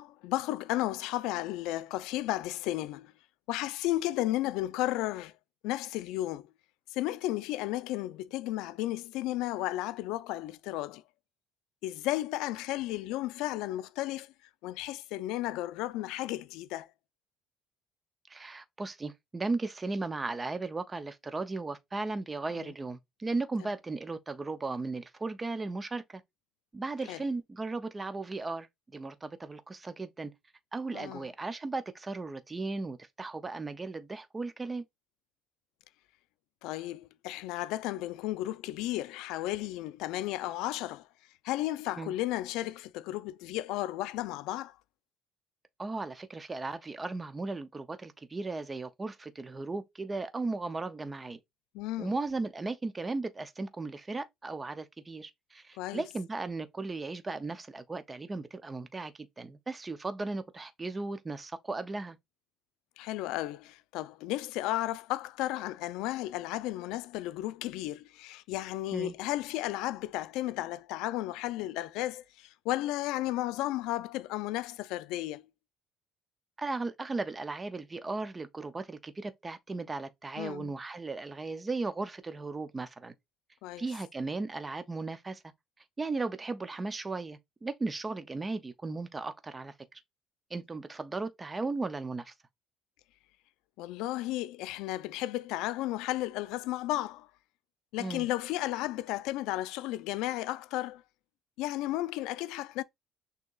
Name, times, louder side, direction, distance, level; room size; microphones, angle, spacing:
voice 1, 0.0-3.1 3.5-5.3 5.6-6.5 6.9-11.0 11.8-14.3 14.6-16.9 22.5-22.7 27.1-27.2 30.9-31.3 36.6-41.0 41.4-44.7 51.7-52.1 55.8-56.0 63.0-75.4 80.4-80.7 83.6-83.8 93.8-97.3 97.9-101.0 101.6-102.8, left 16 dB, 85° left, 0.3 m, -34 dB
voice 2, 18.3-26.2 26.7-28.7 28.9-30.3 30.7-34.8 42.0-42.1 45.8-51.4 52.0-62.2 68.9-69.2 76.6-83.1 83.8-85.4 86.0-89.7 90.5-92.3 98.0-98.3, right 3 dB, 15° right, 0.4 m, -36 dB
6.2 x 2.8 x 2.3 m
cardioid pair, 160°, 0 cm